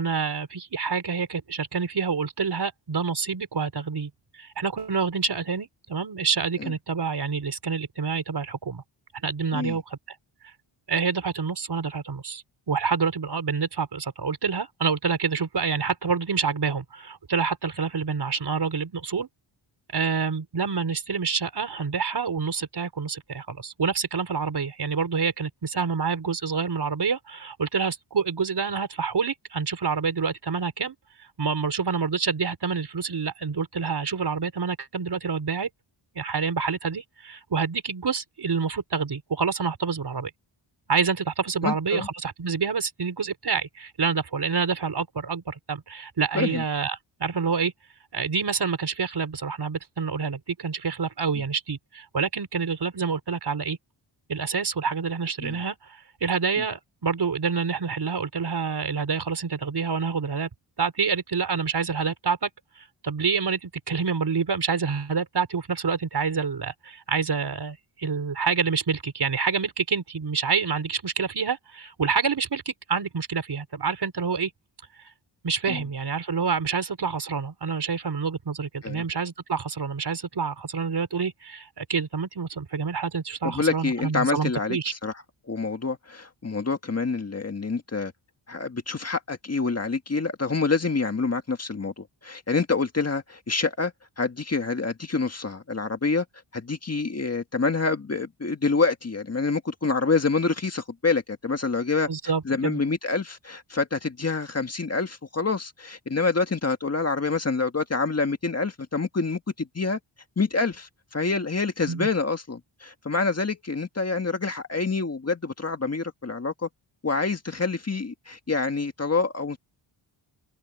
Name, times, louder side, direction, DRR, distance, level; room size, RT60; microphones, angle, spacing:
voice 1, 0.0-4.1 4.4-8.8 9.2-10.0 10.9-19.3 19.9-30.9 31.4-35.7 36.1-40.3 40.9-47.7 48.1-53.8 54.3-55.7 56.2-60.5 60.8-62.5 63.0-74.5 75.4-84.9 102.1-102.8 111.9-112.1, right 5 dB, 50° right, 4.5 m, -27 dB
voice 2, 41.6-42.1 46.3-46.6 55.4-55.6 75.7-75.8 78.8-79.0 83.4-85.1 85.5-88.1 88.5-96.3 96.5-102.1 102.4-110.0 110.4-116.7 117.0-119.6, left 4 dB, 30° left, 1.8 m, -27 dB
open air
wide cardioid pair, 120°, 50 cm